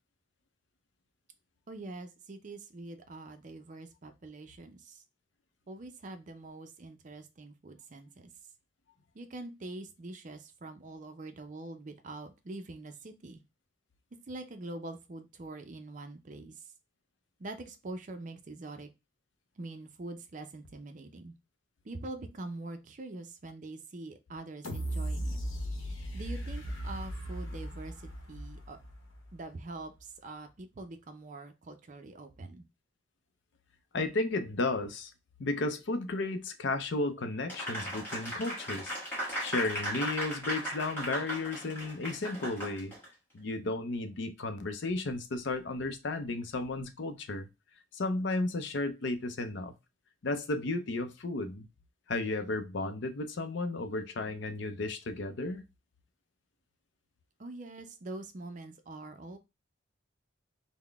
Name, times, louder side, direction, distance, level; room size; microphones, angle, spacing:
voice 1, 1.7-5.0 5.7-8.3 9.1-13.4 14.3-16.7 17.4-18.9 19.6-21.3 21.8-25.4 26.1-28.8 29.3-32.6 57.4-59.4, right 2 dB, 40° right, 0.4 m, -44 dB
sound 1, 24.6-29.5 30.0-30.1, right 1 dB, 90° left, 0.9 m, -37 dB
voice 2, 33.9-35.1 35.4-42.9 43.3-47.5 47.9-49.7 50.2-51.7 52.1-55.6, left 2 dB, 65° left, 0.5 m, -33 dB
Applause, 37.5-43.1, equal, 10° left, 1.3 m, -37 dB
3.8 x 2.1 x 3.3 m
head